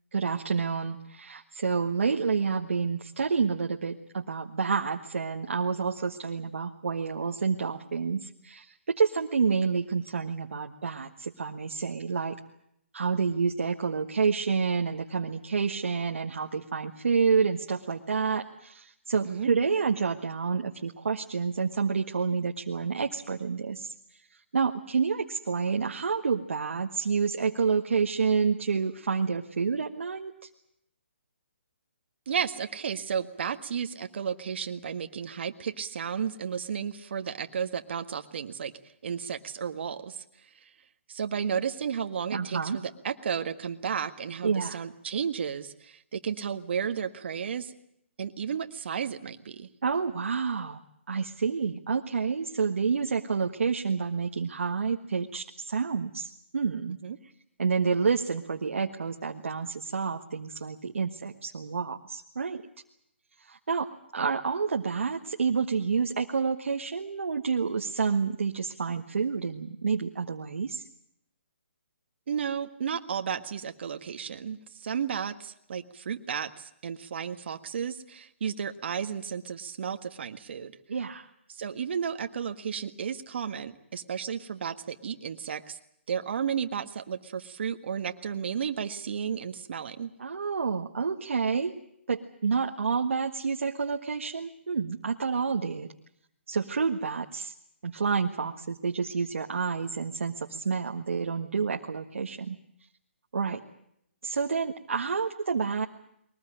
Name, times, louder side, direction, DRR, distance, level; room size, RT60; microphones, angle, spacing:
voice 1, 0.1-12.3 12.9-23.9 24.5-30.3 42.3-42.8 44.4-44.8 49.8-50.8 51.1-57.0 57.2-57.3 57.6-62.6 63.4-70.8 80.9-81.3 90.2-91.7 92.1-95.9 96.5-97.5 97.8-102.6 103.3-103.6 104.2-105.9, right 5 dB, 80° right, 2 dB, 1.6 m, -29 dB
voice 2, 32.3-38.7 39.0-40.2 41.1-47.7 48.2-49.7 57.0-57.2 72.3-80.7 81.5-85.8 86.1-90.1, right 7 dB, 60° right, 8 dB, 1.7 m, -33 dB
22.0 x 20.0 x 8.9 m, 0.74 s
hypercardioid pair, 155°, 7 cm